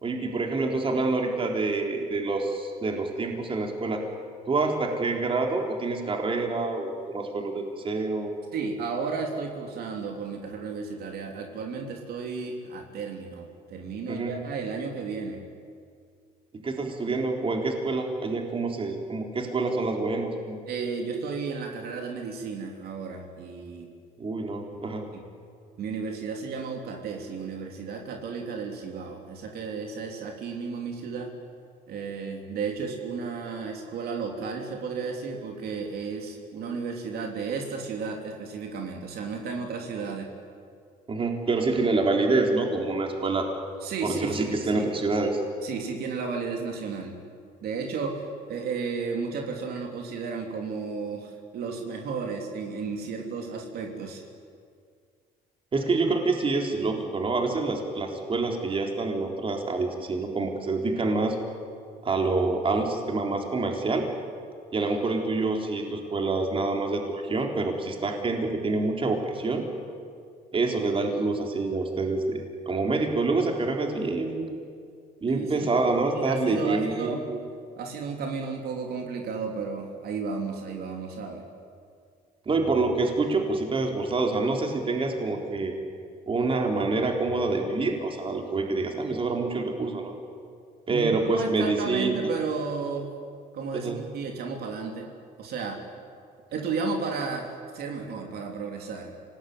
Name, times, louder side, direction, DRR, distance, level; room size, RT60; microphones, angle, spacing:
voice 1, 0.0-4.0 4.5-8.4 14.1-14.3 16.6-20.6 24.2-25.0 41.1-43.5 44.0-45.4 55.7-61.4 62.0-64.0 64.7-69.6 70.5-74.6 75.2-77.4 82.5-85.7 86.3-90.1 90.9-92.3 93.7-94.0, right 3 dB, 30° right, 2 dB, 3.9 m, -27 dB
voice 2, 8.5-15.4 20.7-23.9 25.1-25.2 25.8-31.3 31.9-40.3 43.8-44.9 45.6-47.2 47.6-54.2 75.3-75.8 76.1-77.2 77.8-81.5 90.9-93.2 93.5-95.1 95.4-95.8 96.5-99.1, right 5 dB, 65° right, 2 dB, 3.5 m, -33 dB
26.0 x 19.0 x 9.6 m, 2.2 s
cardioid pair, 110°, 17 cm